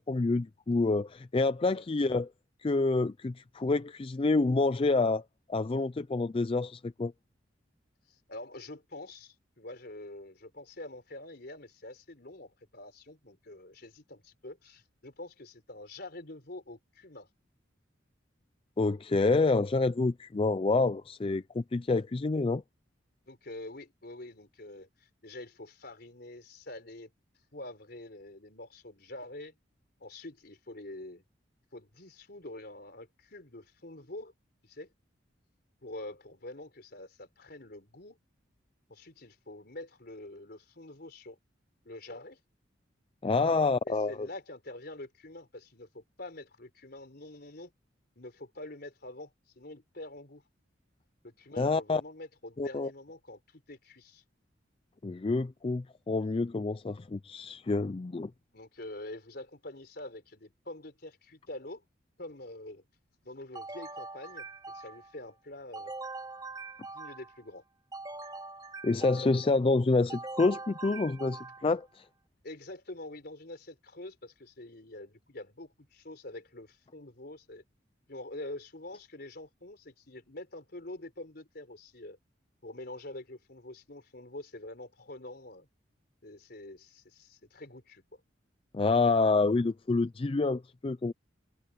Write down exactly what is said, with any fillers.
Trop mieux, du coup. euh. Et un plat qui, euh, que, que tu pourrais cuisiner ou manger à, à volonté pendant des heures, ce serait quoi? Alors, je pense, tu vois, je, je pensais à m'en faire un hier, mais c'est assez long en préparation, donc euh, j'hésite un petit peu. Je pense que c'est un jarret de veau au cumin. Ok, un jarret de veau au cumin. Waouh, c'est compliqué à cuisiner, non? Donc euh, oui, oui, oui. Donc euh, déjà il faut fariner, saler, poivrer les, les morceaux de jarret. Ensuite il faut les, il faut dissoudre un, un cube de fond de veau, tu sais, pour euh, pour vraiment que ça ça prenne le goût. Ensuite il faut mettre le, le fond de veau sur le jarret. Ah, Et c'est là qu'intervient le cumin, parce qu'il ne faut pas mettre le cumin. Non, non, non. Il ne faut pas le mettre avant, sinon il perd en goût. Le cumin, il faut ah, vraiment le mettre au dernier moment quand tout est cuit. je comprends mieux comment ça fonctionne. Donc, euh, et vous accompagnez ça avec des pommes de terre cuites à l'eau, comme euh, dans nos vieilles campagnes, et ça vous fait un plat euh, digne des plus grands. Et ça se sert dans une assiette creuse plutôt, dans une assiette plate? Exactement, oui, dans une assiette creuse, parce que c'est, il y a, du coup, il y a beaucoup de sauce avec le fond de veau. C'est... Puis on- euh, souvent, ce que les gens font, c'est qu'ils mettent un peu l'eau des pommes de terre aussi, euh, pour mélanger avec le fond de veau. Sinon, le fond de veau, c'est vraiment prenant, euh, c'est c'est- c'est- c'est très goûtu, quoi. Ah oui, donc faut le diluer un petit peu.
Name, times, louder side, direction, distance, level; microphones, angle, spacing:
voice 1, 0.1-2.3 2.6-5.2 5.5-7.1 18.8-22.6 43.2-44.3 51.6-52.0 52.6-52.9 55.0-58.3 68.8-72.0 88.7-91.1, left 3 dB, 30° left, 0.4 m, -28 dB
voice 2, 8.3-17.3 23.3-27.1 27.5-29.5 30.0-31.2 31.7-34.3 34.6-34.9 35.8-38.2 38.9-41.4 41.8-42.4 43.2-47.7 48.2-50.4 51.2-54.2 58.5-61.8 62.2-62.8 63.2-65.9 66.9-67.6 72.4-77.6 78.1-82.2 82.6-85.7 86.2-88.2, left 1 dB, 55° left, 4.3 m, -46 dB
Original Phone Ringtone, 63.5-65.2 65.7-67.4 67.9-69.6 70.1-71.8, right 3 dB, 20° right, 3.0 m, -43 dB
head